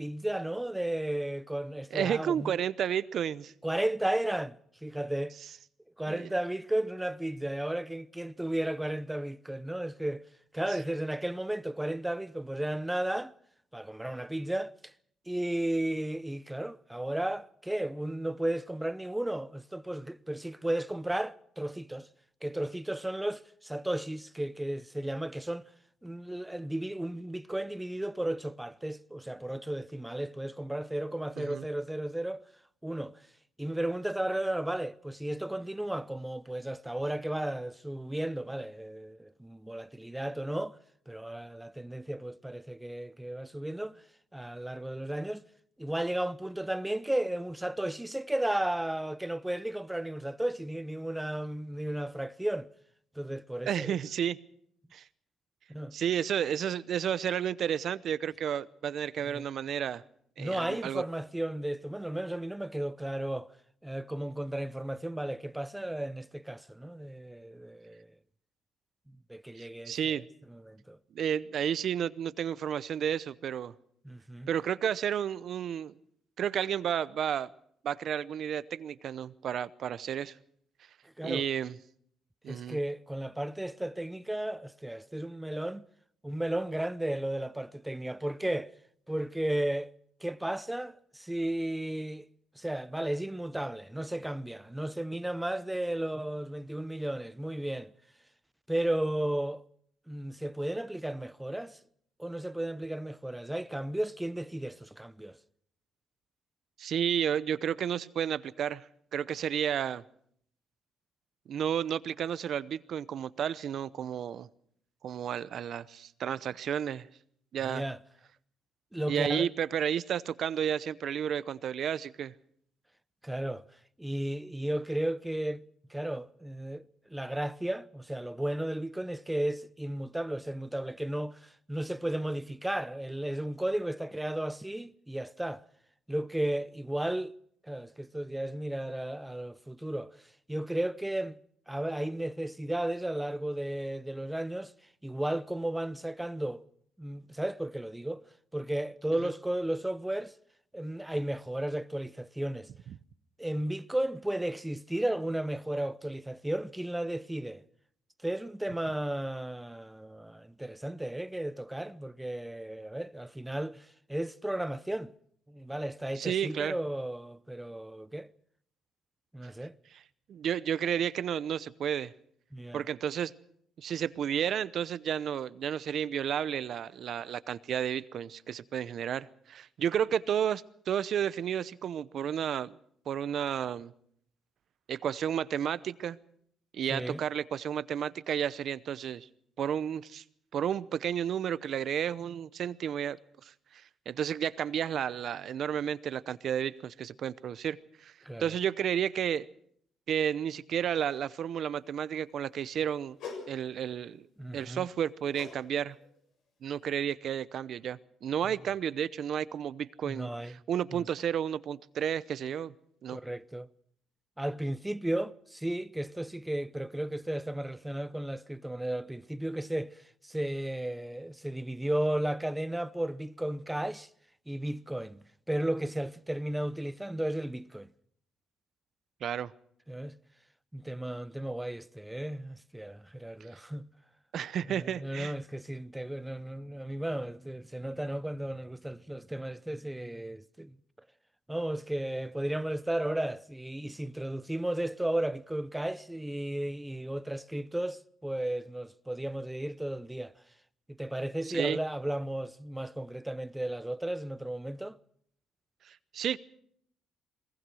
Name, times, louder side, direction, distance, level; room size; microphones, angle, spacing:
voice 1, 0.0-2.6 3.6-4.6 4.8-5.4 6.0-10.2 10.5-13.3 13.7-14.9 15.3-22.1 22.4-25.7 26.0-32.4 32.8-33.1 33.6-40.8 41.1-44.0 44.3-45.4 45.8-52.7 53.2-54.0 55.7-55.9 59.2-59.5 60.4-63.5 63.8-68.1 69.3-70.2 70.5-71.0 74.0-74.5 81.2-81.5 82.5-85.8 86.2-88.7 89.1-89.9 90.2-92.3 92.6-97.9 98.7-99.6 100.1-101.8 102.2-105.4 117.6-118.0 118.9-119.5 123.2-123.6 124.0-125.6 125.9-126.8 127.1-135.6 136.1-137.3 137.7-140.2 140.5-141.4 141.7-144.7 145.0-146.6 147.0-148.2 148.5-150.3 150.7-152.7 153.4-157.6 158.2-165.1 165.5-168.3 169.3-169.8 172.5-172.8 186.9-187.2 198.2-198.6 204.4-204.9 210.1-210.6 210.9-211.0 213.1-213.7 214.4-224.1 224.5-227.9 229.9-230.2 230.7-233.9 234.7-240.7 241.5-250.3 250.9-255.0, right 1 dB, 10° right, 0.7 m, -34 dB
voice 2, 1.9-3.5 6.1-6.3 31.4-31.6 53.7-54.4 54.9-55.0 55.9-60.0 60.4-61.0 69.6-70.2 71.1-73.7 74.5-75.9 76.4-77.5 77.8-80.4 81.2-81.7 82.4-82.8 106.8-108.8 109.1-110.0 111.5-114.5 115.0-117.1 117.5-117.8 119.1-122.3 166.2-166.8 169.9-170.0 170.3-172.1 172.7-173.3 173.8-182.8 183.1-183.9 184.9-186.2 186.7-189.3 189.6-190.2 190.5-193.2 193.4-198.1 198.4-199.5 200.1-203.2 203.5-204.3 204.5-206.0 206.6-212.7 213.0-213.2 229.2-229.5 234.3-235.3 251.5-251.8 255.9-256.4, right 9 dB, 65° right, 0.7 m, -32 dB
sound 1, 203.2-203.5 205.3-205.6 205.9-206.2 206.7-206.8, left 5 dB, 80° left, 7.3 m, -42 dB
22.0 x 20.0 x 6.3 m
cardioid pair, 90°, 0 cm